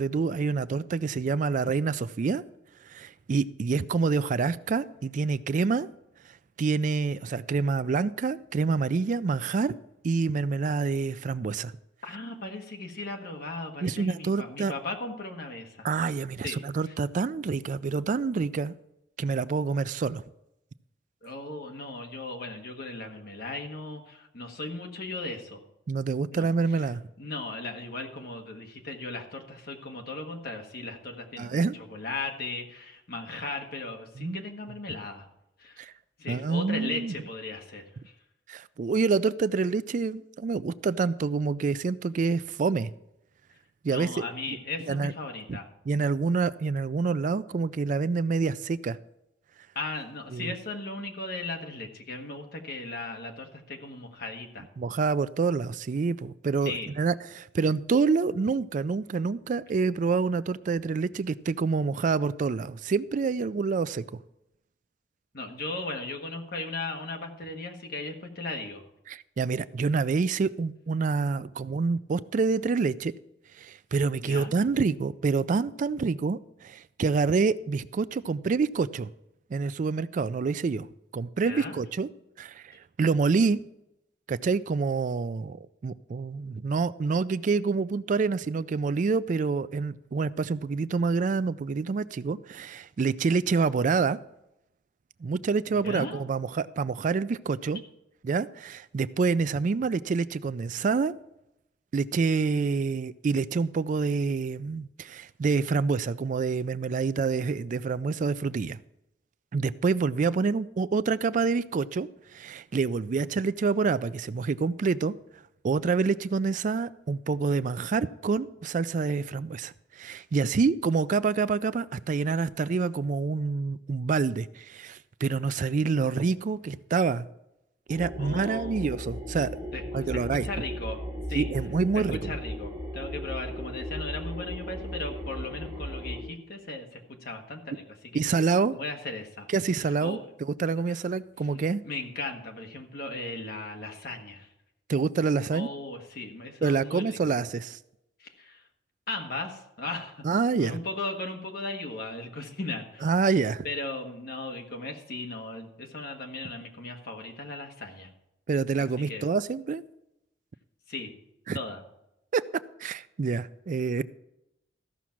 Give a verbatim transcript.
tú, hay una torta que se llama la Reina Sofía y, y es como de hojarasca y tiene crema, tiene, o sea, crema blanca, crema amarilla, manjar y mermelada de frambuesa. Ah, parece que sí la he probado. Es Parece que una mi, pa- mi torta, papá compró una vez esa. ay, ya mira, es una Sí. torta tan rica, pero tan rica que me la puedo comer solo. Oh, no, yo, bueno, yo con la mermelada y no, no soy mucho yo de eso. ¿No te gusta la No. mermelada? No, la- igual como te dijiste, yo las tortas soy como todo lo contrario. Sí, las tortas A tienen ver. chocolate, manjar, pero sin que tenga mermelada. Sí, otra Ah. leche podría ser. Oye, la torta de tres leches no me gusta tanto, como que siento que es fome. Y a No, veces, a mí y, y esa es en, mi al- favorita. y en algunos, y en algunos lados como que la venden media seca. Ah, no, sí, Y eso es lo único de la tres leches, que a mí me gusta que la, la torta esté como mojadita. mojada por todos lados, sí, po, pero, Sí. general- pero en todos lados, nunca, nunca, nunca he probado una torta de tres leches que esté como mojada por todos lados. Siempre hay algún lado seco. No, yo, bueno, yo conozco ahí una, una pastelería, así que ahí después te la digo. Ya mira, yo una vez hice un- una, como un postre de tres leches, pero me quedó ¿Ya? tan rico, pero tan, tan rico, que agarré bizcocho, compré bizcocho en el supermercado, no lo hice yo. Compré el ¿Ya? bizcocho, lo molí, ¿cachai? Como, mo- mo- no, no que quede como punto arena, sino que molido, pero en un espacio un poquitito más grande, un poquitito más chico. Le eché leche evaporada, mucha leche evaporada, ¿Ya? como para mojar, para mojar el bizcocho, ¿ya? Después en esa misma le eché leche condensada, le eché y le eché un poco de, de frambuesa, como de mermeladita de, de frambuesa o de frutilla. Después volví a poner un- o- otra capa de bizcocho, le volví a echar leche evaporada para que se moje completo, otra vez leche condensada, un poco de manjar con salsa de frambuesa. Y así, como capa, capa, capa, hasta llenar hasta arriba como un, un balde. Pero no sabía lo rico que estaba. Era maravilloso. O Oh, sea, se, para escu- que se lo hagáis. escucha rico, Sí, sí, es muy, se muy escucha rico. rico. Tengo que probar, como te decía, no era muy bueno yo para eso, pero por lo menos con lo que dijiste se, se escucha bastante rico, así ¿Y que voy salado? a hacer esa. ¿Qué haces salado? Oh, ¿Te gusta la comida salada? ¿Cómo qué? me encanta, por ejemplo, eh, la lasaña. ¿Te gusta la lasaña? Oh, sí, ¿Pero eso es la muy comes o la rico. haces? Ambas, ah, Ah, con un ya. poco, con un poco de ayuda el cocinar. Ah, ya. Pero no, de comer sí, no. Esa es una, también una de mis comidas favoritas, la lasaña. ¿Pero te la Así comís que toda siempre? sí, toda. Ya. Eh,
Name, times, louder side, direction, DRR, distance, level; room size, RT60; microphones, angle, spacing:
voice 1, 0.0-2.4 2.9-5.9 6.6-9.7 10.0-11.7 13.8-14.7 15.8-18.7 19.2-20.2 25.9-27.0 31.4-31.8 34.2-34.4 35.8-35.9 36.3-37.1 38.5-42.9 43.8-44.3 44.9-45.1 45.9-49.0 50.3-50.5 54.8-64.0 69.1-73.1 73.6-79.1 79.5-80.9 81.1-82.1 82.4-83.6 84.3-94.2 95.2-97.8 98.2-101.1 101.9-108.8 109.5-115.1 115.6-127.3 127.9-129.5 129.9-130.5 131.3-132.3 138.1-138.8 139.5-141.8 144.9-145.7 146.6-147.8 150.2-150.8 153.0-153.6 158.5-159.8 161.5-161.6 162.3-162.4 162.8-164.0, right 4 dB, 45° right, 16 dB, 0.3 m, -27 dB
voice 2, 12.0-15.9 16.4-16.6 16.9-17.0 21.2-25.6 26.3-26.5 27.2-35.2 35.6-35.8 36.2-38.1 43.9-45.7 49.7-54.6 56.6-56.9 65.3-68.8 74.2-74.5 81.4-81.8 95.7-96.2 128.2-128.9 129.7-131.0 131.3-131.4 132.1-138.2 138.7-139.5 139.7-140.3 141.8-144.5 145.5-147.4 148.2-148.6 149.1-150.2 150.6-153.1 153.6-158.1 158.8-159.2 160.9-161.1 161.5-161.8, left 2 dB, 60° left, 3 dB, 1.5 m, -37 dB
sound 1, 127.9-136.2, equal, 20° right, 2.4 m, -36 dB
14.5 x 6.1 x 5.8 m, 0.86 s
head